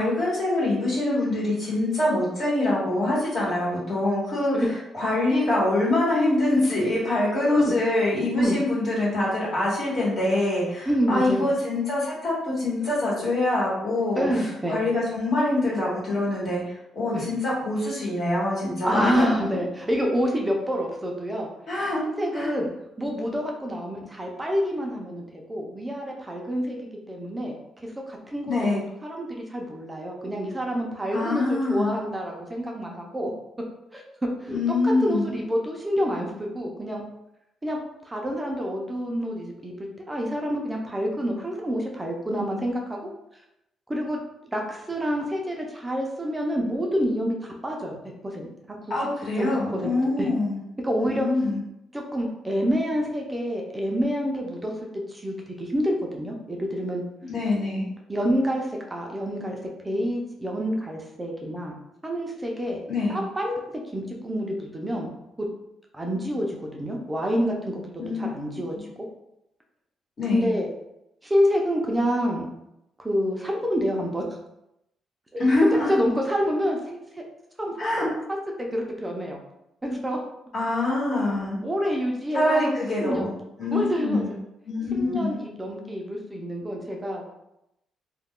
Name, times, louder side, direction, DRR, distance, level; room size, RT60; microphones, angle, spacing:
voice 1, 0.0-4.5 4.9-19.3 21.7-22.0 22.3-22.5 28.5-28.8 31.1-32.0 34.5-35.4 48.9-50.6 51.0-51.6 57.3-57.9 62.9-63.2 68.0-68.2 70.2-70.5 75.4-75.9 77.8-78.1 80.5-81.6 82.3-83.3 83.6-84.3 84.7-85.4, left 2 dB, 50° left, -6 dB, 1.2 m, -24 dB
voice 2, 7.4-7.7 8.4-8.6 10.9-11.5 14.2-14.8 17.1-17.3 18.8-21.5 22.2-22.7 23.0-25.2 25.5-27.6 27.8-33.3 33.9-34.0 34.4-37.0 37.6-37.8 38.1-43.0 43.9-44.2 44.5-48.0 48.2-49.0 49.4-50.3 50.8-51.3 51.9-54.7 55.1-57.0 58.1-59.6 59.8-61.8 62.0-62.8 63.1-63.5 63.9-65.1 65.4-65.5 65.9-68.9 70.3-70.7 71.2-72.5 73.0-74.3 75.3-77.2 77.6-79.4 79.8-80.2 81.6-83.3 83.7-84.4 84.9-87.3, equal, 15° right, 0 dB, 0.5 m, -28 dB
2.3 x 2.2 x 3.5 m, 0.85 s
cardioid pair, 110°, 0 cm